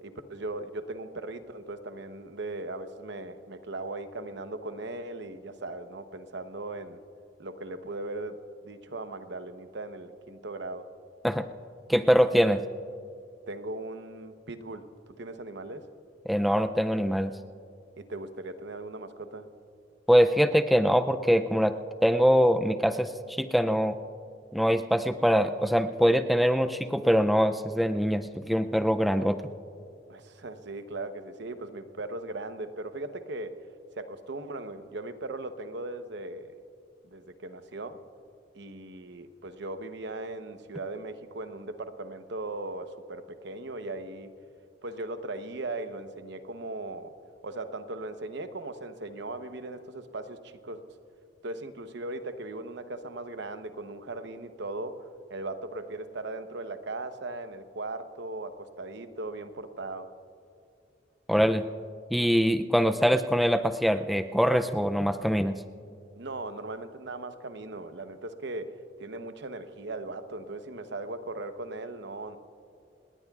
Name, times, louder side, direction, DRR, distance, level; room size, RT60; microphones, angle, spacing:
voice 1, 0.0-7.0 7.4-8.4 8.6-10.9 13.5-14.9 15.2-15.9 18.0-19.5 30.1-33.6 33.9-36.6 37.0-38.0 38.5-44.3 44.8-47.1 47.4-50.8 51.4-55.0 55.3-60.1 66.2-68.7 69.0-72.4, right 2 dB, 65° right, 8 dB, 1.0 m, -38 dB
voice 2, 11.9-12.6 16.3-17.3 20.1-21.7 22.0-23.1 23.4-24.0 24.5-29.4 61.3-61.6 62.1-65.6, equal, ahead, 7 dB, 0.4 m, -23 dB
28.5 x 19.5 x 2.4 m, 2.5 s
head